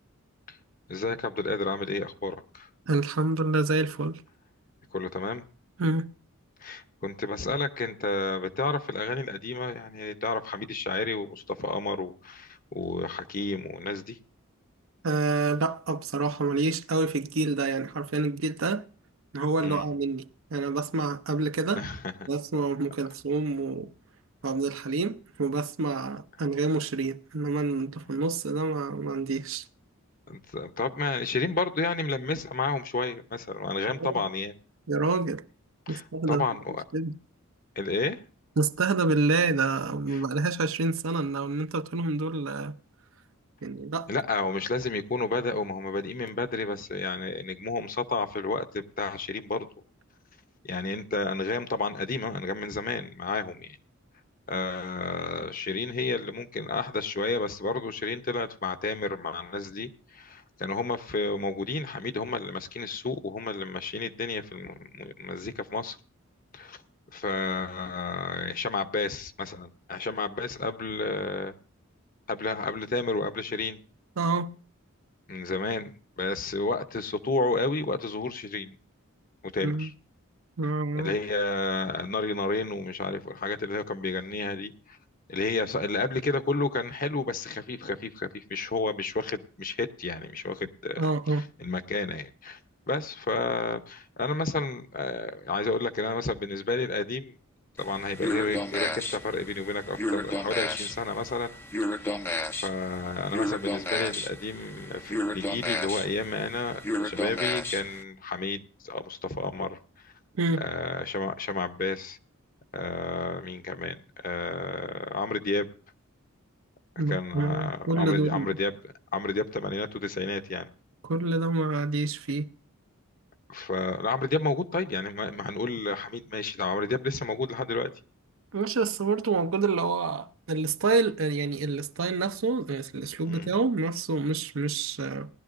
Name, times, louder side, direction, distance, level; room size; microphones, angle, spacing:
voice 1, 0.9-2.7 4.9-5.4 6.6-14.2 19.6-19.8 21.7-22.1 30.3-34.5 35.9-36.8 37.8-38.2 40.1-40.2 44.1-49.7 50.7-53.8 54.5-66.0 66.5-66.8 67.1-71.5 72.3-73.8 75.3-75.9 76.2-78.8 79.5-79.9 80.9-85.0 85.3-92.6 92.9-97.4 97.8-101.5 102.0-102.1 102.6-109.8 110.6-112.2 112.7-115.7 117.1-118.7 119.1-120.7 123.5-127.9 133.2-133.5, left 3 dB, 40° left, 0.9 m, -31 dB
voice 2, 2.9-4.2 5.8-6.1 15.0-18.8 19.3-21.9 22.3-23.9 24.4-29.6 34.0-34.1 34.9-35.4 35.9-36.4 36.9-37.1 38.6-42.8 43.6-44.1 74.2-74.5 79.6-79.9 80.6-81.1 91.0-91.5 110.3-110.6 117.0-118.5 121.0-122.5 128.5-135.3, right 3 dB, 70° right, 0.7 m, -27 dB
sound 1, 97.8-108.0, left 1 dB, 10° left, 0.5 m, -33 dB
19.0 x 11.5 x 2.6 m
head